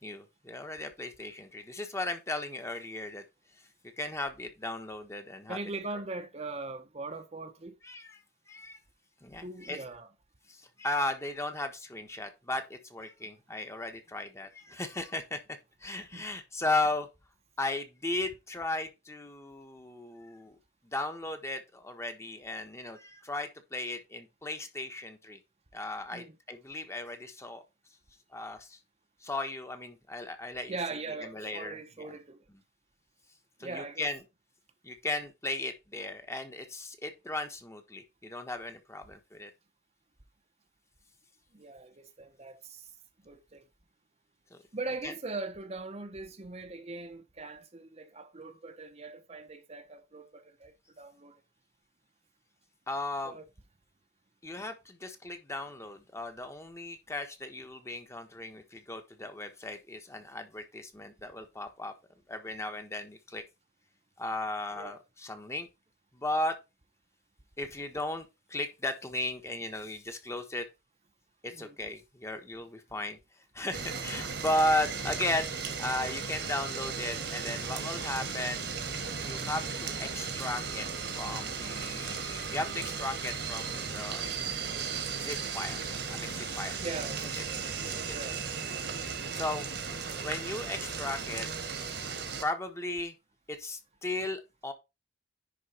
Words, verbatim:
new. They already have PlayStation three. This is what I'm telling you earlier that you can have it downloaded and Can have you it. click on that uh, God of War three? Yeah, Two, it's yeah. uh they don't have screenshot, but it's working. I already tried that. So I did try to download it already, and you know try to play it in PlayStation three. Uh, I Mm. I believe I already saw uh, saw you. I mean, I I let you Yeah, see the yeah. emulator. Already showed Yeah. it to me. So Yeah, you I guess. can you can play it there, and it's it runs smoothly. You don't have any problems with it. Yeah, I guess then that's good thing. So But I you can. guess uh, to download this, you might again cancel like upload button. You have to find the exact upload button, right, to download it. Um, Or you have to just click download. Uh, the only catch that you will be encountering if you go to that website is an advertisement that will pop up every now and then. You click uh, yeah, some link, but if you don't click that link and you know you just close it, it's mm. okay. You're you'll be fine. But again, uh, you can download it, and then what will happen? You have to extract it from the. You have to extract it from the zip file. I mean zip file. yeah, yeah, So when you extract it, probably it's still on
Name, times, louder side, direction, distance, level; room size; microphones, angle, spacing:
voice 1, 0.0-3.2 4.0-6.0 7.8-8.2 8.5-8.8 9.2-9.9 10.5-15.4 15.8-17.1 17.6-20.6 20.8-25.4 25.7-27.6 28.3-28.8 29.2-32.2 32.5-32.6 33.6-34.2 34.8-39.5 44.5-44.6 44.9-45.1 52.9-53.4 54.4-61.9 62.3-63.4 64.2-65.7 66.1-66.5 67.6-70.7 71.4-73.2 73.5-78.7 79.2-80.9 81.1-84.2 85.2-85.8 86.1-86.8 87.3-87.4 87.9-88.4 89.1-89.7 90.2-91.5 92.4-93.1 93.5-94.7, left 2 dB, 15° left, 1.2 m, -36 dB
voice 2, 5.5-7.8 9.4-10.1 16.1-16.2 26.1-26.4 30.7-32.4 33.6-34.1 41.5-42.9 43.2-43.6 44.7-51.4 53.2-53.4 64.7-65.0 71.5-71.8 86.8-87.7 87.9-88.4, right 3 dB, 35° right, 0.9 m, -41 dB
sound 1, 73.7-92.4, right 5 dB, 65° right, 1.7 m, -36 dB
10.5 x 4.6 x 4.4 m
head